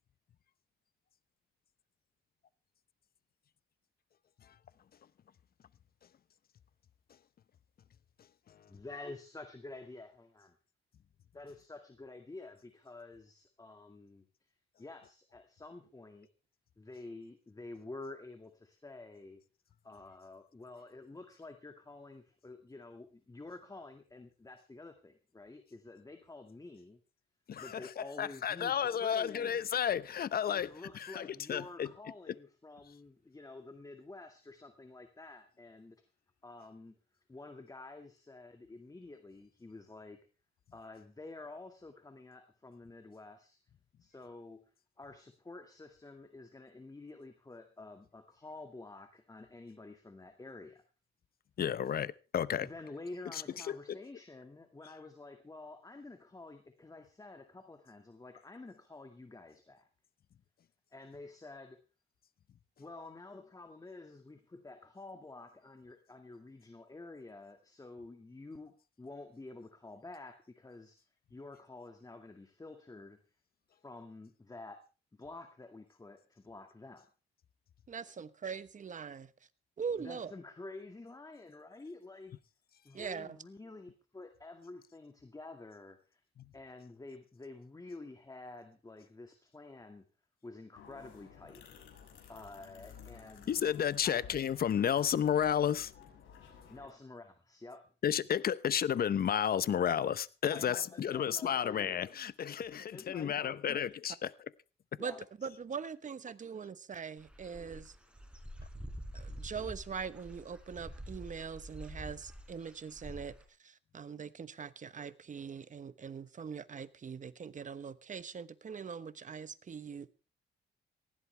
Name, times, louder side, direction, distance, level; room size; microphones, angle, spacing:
voice 1, 8.7-10.6 11.3-14.2 14.8-16.3 16.8-19.4 19.8-27.0 27.6-28.8 29.0-29.5 30.5-36.0 36.4-37.0 37.3-40.2 40.7-43.6 44.0-44.7 45.0-50.8 52.6-59.9 60.9-61.8 62.8-71.0 71.3-73.2 73.8-74.8 75.2-77.1 80.0-82.3 82.8-86.2 86.5-90.1 90.4-91.6 92.3-93.5 94.0-94.2 96.7-97.9 100.5-101.9 102.7-103.9 105.0-105.2, left 2 dB, 20° left, 2.0 m, -49 dB
voice 2, 27.5-27.9 28.2-31.9 51.6-52.7 53.3-53.4 53.7-53.8 93.5-95.9 98.0-104.1, left 9 dB, 50° left, 0.8 m, -32 dB
voice 3, 77.9-79.3 79.8-80.3 82.9-83.4 105.0-105.1 105.4-108.0 109.1-113.3 113.6-120.1, right 6 dB, 40° right, 1.2 m, -42 dB
sound 1, 90.8-96.9, left 7 dB, 80° left, 6.8 m, -55 dB
Dog / Bird, 107.2-113.4, equal, 5° right, 4.3 m, -47 dB
19.0 x 16.0 x 3.4 m
cardioid pair, 90°, 20 cm